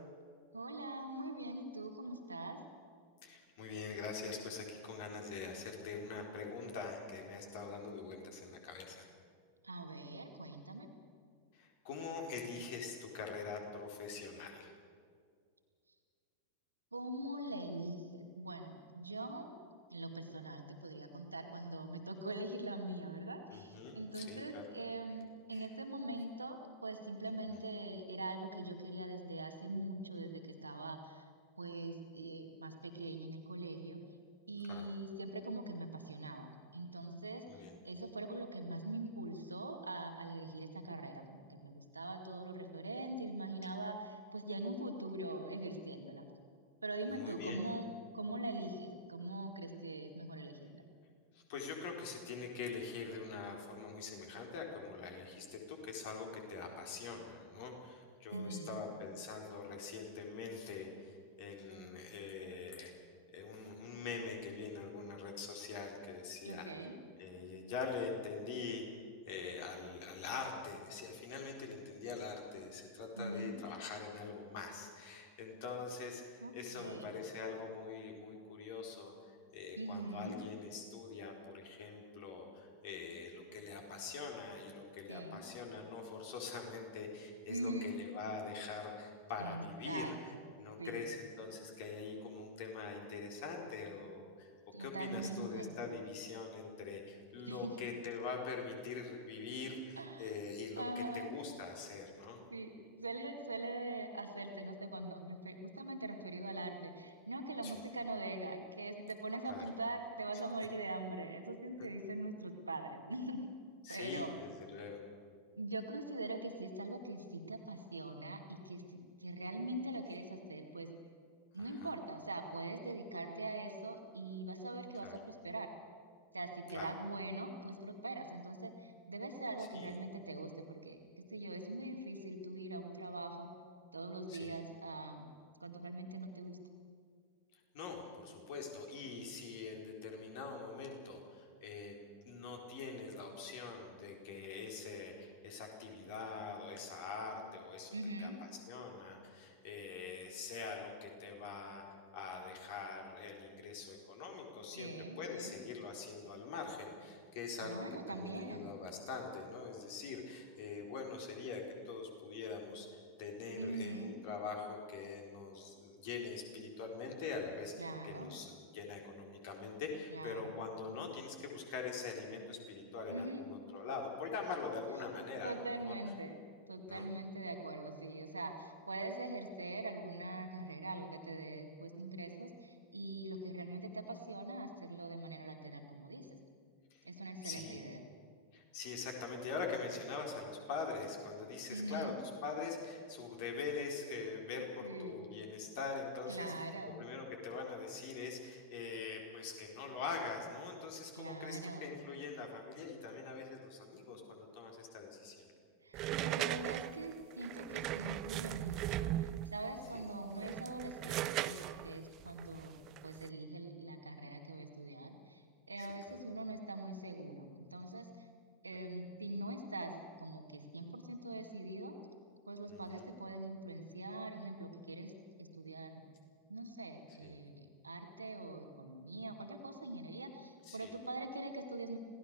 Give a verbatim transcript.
Hola, muy bien, ¿y tú cómo estás? Muy bien, gracias. Pues aquí con ganas de hacerte una pregunta que me ha estado dando de vueltas en la cabeza. A ver, cuéntame. ¿Cómo eliges tu carrera profesional? ¿Cómo le eliges? Bueno, yo en lo personal te podría contar cuando me tocó elegir la mía, ¿verdad? Ujú, sí, Entonces, claro. em, en ese momento, pues simplemente era algo que yo quería desde hace mucho, desde que estaba pues eh, más pequeña en el colegio Claro, y siempre como que me apasionaba. Entonces, muy bien. eso fue algo lo que más me impulsó a, a elegir esta carrera, como que me gustaba todo lo referente, imaginaba pues ya en un futuro ejerciéndola. Pero dime Muy tú, bien. ¿cómo, cómo la elegiste? ¿Cómo crees que es mejor elegirla? Pues yo creo que se tiene que elegir de una forma muy semejante a como la elegiste tú, que es algo que te apasiona, ¿no? Yo estaba Ujú. pensando recientemente en, eh, en un, un meme que vi en alguna red social que decía, Ok. eh, ya le entendí eh, al, al arte, decía, finalmente le entendí al arte, se trata de Ujú. trabajar en algo más. Entonces, eso me Ok. parece algo muy, muy curioso eh, cuando Ujú. alguien estudia, por ejemplo, eh, lo que le apasiona y lo que le Sí. apasiona no forzosamente es lo que le va a dejar para vivir, Exacto, ¿no sí. crees entonces que hay ahí como un tema interesante o, o qué opinas tú de esta Claro. división entre lo que te va a permitir vivir eh, y lo que te Ajá. gusta hacer, ¿no? Sí, suele suele hacerse en este contexto, y justamente referido al arte. No, que la Sí, música no deja, que si te pones a claro. juzgar te vas a morir de hambre. Eso es lo que dicen nuestros padres. Sí, Pero desde luego. yo considero que si es algo que sí te apasiona y que sí que realmente lo quieres hacer, pues no Ajá, importa, o sea, puedes dedicarte a eso y vas a ver que vas a claro, prosperar. O sea, si te va claro. bueno, pues prosperas. Entonces, debe ser algo que Sí, realmente te guste, porque, qué sé yo, es muy difícil tú ir a un trabajo todos los sí. días, am, cuando realmente no te gusta. No, por supuesto. Y si en determinado momento eh, no tienes la opción de que ese, esa actividad o esa arte o eso que te Ujú. apasiona eh, sea lo que te va a dejar el ingreso económico, siempre Sí, puedes seguirlo haciendo al margen, que es algo que bueno, también ayuda también. bastante, ¿no? Es decir, eh, bueno sería que todos pudiéramos tener eh, un Ujú. trabajo que nos llene espiritualmente, a la vez que Claro, nos llena económicamente, pero cuando claro. no, tienes que buscar ese alimento espiritual en algún Ujú. otro lado, por llamarlo de alguna manera, a lo mejor, Totalmente, ¿no? totalmente de acuerdo, sí. O sea, puedes ejercer alguna carrera, algo que te dé, pues, ingresos, y lo que realmente te apasiona, hacerlo de manera natural, como dices. Es una excelente Sí, idea. sí, exactamente. Y ahora que mencionabas a los padres, cuando dices, claro, Ujú. tus padres, su deber es eh, ver por tu Sí, bienestar, entonces lo claro, primero que te van a decir es, eh, pues que no lo hagas, ¿no? Entonces, ¿cómo crees tú que claro. influye la familia y también a veces los amigos cuando tomas esta decisión? Pues, la verdad que influye muchísimo. ¿Sabes? Sí, Como uno de los factores es cuando, pues, se elige la la carrera que va a estudiar, eh, a sí, veces claro. uno no está muy seguro. Entonces, em, si no estás como que cien por ciento decidido, pues los padres te Ujú, pueden influenciar. Ejemplo, tú quieres estudiar, no sé, sí, eh, arte o economía o cualquier cosa, ingeniería, pero tu sí. padre quiere que estudies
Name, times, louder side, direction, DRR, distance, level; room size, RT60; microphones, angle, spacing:
voice 1, 0.5-2.6 9.6-10.9 16.9-19.5 19.9-31.2 31.6-34.0 34.5-46.2 46.8-47.9 48.1-50.8 58.3-58.9 66.4-67.0 73.2-73.6 76.4-77.1 79.8-80.4 85.1-85.4 87.5-88.0 89.4-90.4 90.8-91.1 94.7-95.8 97.5-97.8 100.0-100.3 100.8-101.4 102.5-113.5 113.9-114.3 115.5-120.9 121.5-125.7 126.3-131.0 131.3-133.5 133.9-135.3 135.6-136.6 147.9-148.4 154.7-155.6 157.6-158.7 163.6-164.2 167.8-168.4 170.1-170.6 173.1-173.4 175.2-176.3 176.7-186.3 187.0-188.0 191.7-192.1 194.6-195.4 196.3-197.1 201.1-201.9 205.8-218.3 218.6-219.9 220.2-221.9 222.5-225.1 225.4-226.0 226.5-232.0, right 2 dB, 80° right, 5 dB, 2.3 m, -43 dB
voice 2, 3.2-9.1 11.5-14.7 23.5-24.6 27.5-27.6 34.7-34.9 37.5-37.7 47.1-47.6 51.3-62.9 63.3-66.9 67.2-68.8 69.2-79.1 79.5-94.5 94.8-102.4 107.6-107.8 109.5-109.6 113.8-115.0 121.6-121.9 125.0-125.2 126.7-126.9 129.7-129.9 134.3-134.6 137.5-142.0 142.2-148.3 148.7-151.8 152.1-167.7 168.1-175.9 176.9-177.1 186.9-187.1 187.4-187.8 188.5-192.1 192.4-196.7 197.0-205.5 209.9-210.0 212.2-212.3 215.8-215.9 222.7-223.0 227.1-227.3 230.6-230.9, left 5 dB, 50° left, 2 dB, 4.4 m, -44 dB
sound 1, 205.9-209.6 210.3-213.3, right 13 dB, 35° right, 0.7 m, -38 dB
26.5 x 18.0 x 6.8 m, 2.1 s
figure-of-eight pair, 90°, 0 cm